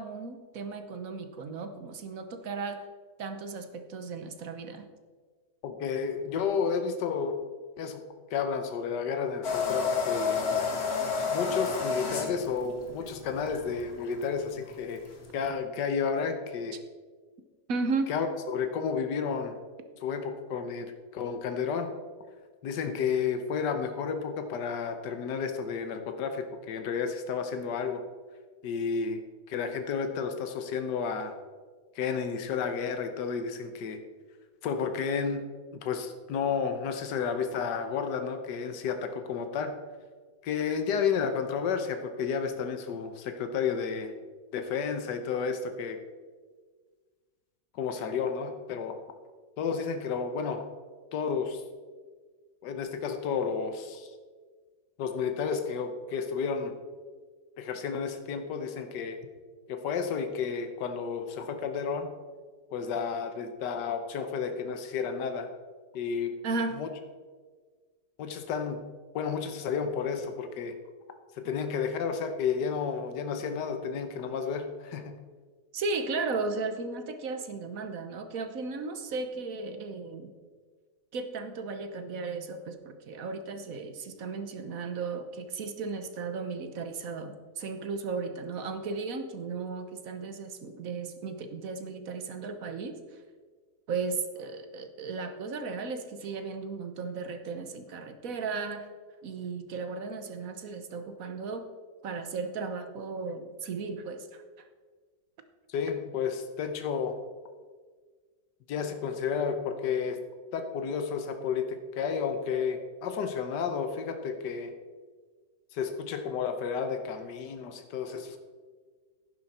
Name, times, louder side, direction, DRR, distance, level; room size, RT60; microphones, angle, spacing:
voice 1, 0.0-2.9 3.2-4.8 17.7-18.1 66.4-66.8 75.7-80.3 81.1-93.0 93.9-98.9 99.2-101.7 102.0-104.4, right 4 dB, 60° right, 8 dB, 1.3 m, -35 dB
voice 2, 5.6-7.4 7.8-8.0 8.3-10.4 11.3-15.0 15.3-16.8 18.1-19.6 20.0-21.9 22.6-28.0 28.6-29.2 29.5-31.4 31.9-34.0 34.6-35.4 35.7-39.7 40.4-44.1 44.5-46.0 47.8-49.0 49.6-50.6 51.1-51.6 52.6-54.1 55.0-56.7 57.6-59.2 59.7-62.1 62.7-65.5 65.9-66.3 66.7-66.9 68.2-68.8 69.1-70.7 71.4-75.2 105.7-107.1 108.7-110.2 110.5-114.7 115.7-118.4, left 6 dB, 80° left, 7 dB, 1.5 m, -31 dB
sound 1, 9.4-15.5, left 5 dB, 65° left, 1.9 m, -31 dB
11.0 x 10.5 x 4.3 m, 1.5 s
omnidirectional pair, 1.8 m